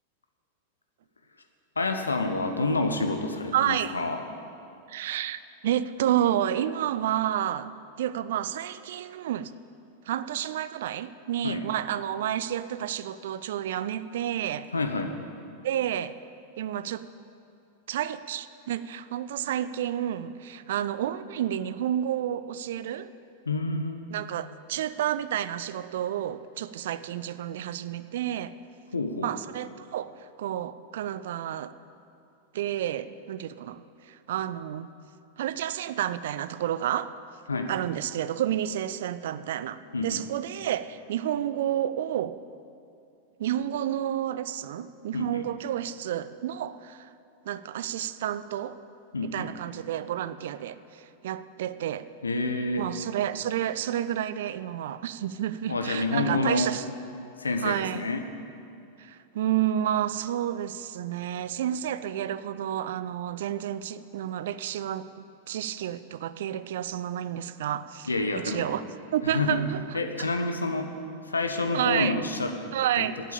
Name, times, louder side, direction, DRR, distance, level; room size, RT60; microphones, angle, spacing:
voice 1, 1.8-4.2 11.4-11.6 14.7-15.1 23.5-24.0 28.9-29.3 37.5-37.7 39.9-40.2 45.1-45.4 49.1-49.5 52.2-52.9 55.6-56.7 57.4-58.3 68.1-68.7 69.2-69.6 69.9-70.9 71.3-72.5 73.0-73.1, left 2 dB, 75° left, 6 dB, 1.1 m, -28 dB
voice 2, 3.5-3.9 4.9-9.5 10.1-14.7 15.6-16.2 16.6-17.1 17.9-23.1 24.1-28.5 29.2-30.1 30.4-31.7 32.5-34.9 35.4-37.1 37.7-42.4 43.4-47.1 47.4-48.8 49.2-52.1 52.8-56.8 57.6-58.0 59.0-65.1 65.5-68.8 69.1-70.0 71.7-72.2 72.7-73.1, right 11 dB, 55° right, 15 dB, 0.5 m, -30 dB
12.0 x 8.2 x 8.7 m, 2.6 s
figure-of-eight pair, 90°, 0 cm